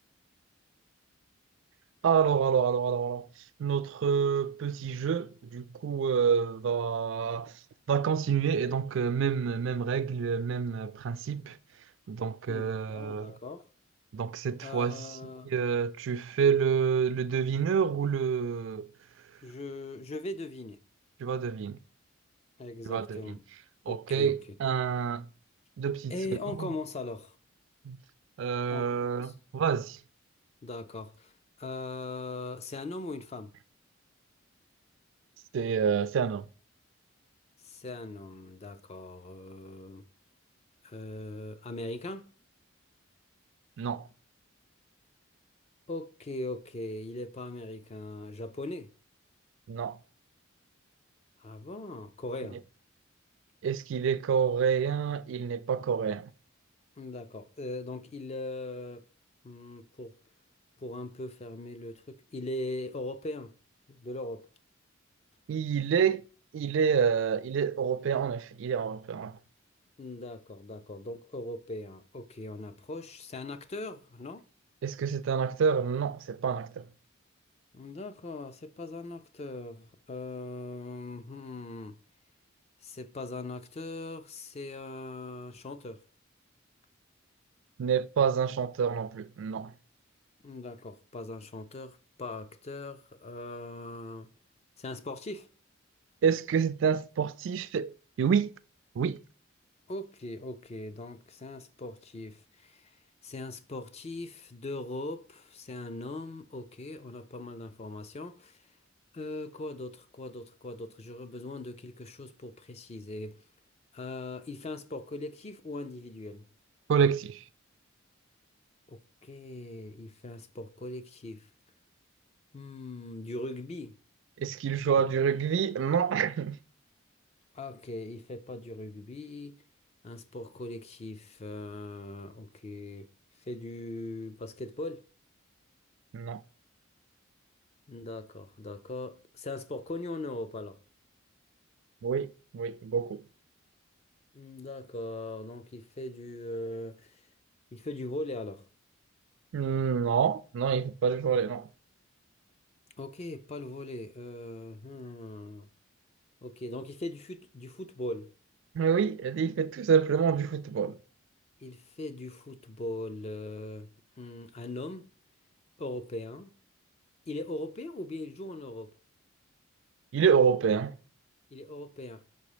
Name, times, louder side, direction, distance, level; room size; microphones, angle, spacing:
voice 1, 2.0-3.3 3.6-7.5 7.9-11.6 12.1-13.3 14.1-15.1 15.4-18.9 21.2-21.8 22.9-23.4 23.9-25.3 25.8-26.1 26.6-26.7 27.9-28.0 28.4-30.0 35.5-36.5 43.8-44.1 49.7-50.0 53.6-56.3 65.5-66.2 66.5-69.4 74.8-76.8 87.8-89.7 96.2-98.5 99.0-99.2 116.9-117.4 124.4-126.6 136.1-136.4 142.0-143.2 149.5-151.7 158.7-161.0 170.1-170.9, right 7 dB, 65° right, 0.3 m, -28 dB
voice 2, 12.5-13.7 14.6-15.5 19.4-20.8 22.6-23.4 23.9-24.6 26.1-27.4 28.7-29.3 30.6-31.3 31.6-33.5 37.6-40.0 40.8-42.3 45.9-48.9 51.4-52.6 57.0-59.1 59.4-60.1 60.8-63.5 63.9-64.5 70.0-74.4 77.7-82.0 82.8-86.0 90.4-94.3 94.8-95.5 99.9-102.9 103.2-108.6 109.1-113.4 113.9-116.4 118.9-121.5 122.5-124.0 127.5-129.6 130.0-133.1 133.5-135.0 137.9-140.8 144.3-147.2 147.7-148.6 153.0-155.7 156.4-158.3 161.6-163.9 164.2-165.1 165.8-166.5 167.3-168.9 171.5-172.2, left 2 dB, 30° left, 0.4 m, -40 dB
5.3 x 4.1 x 4.9 m
head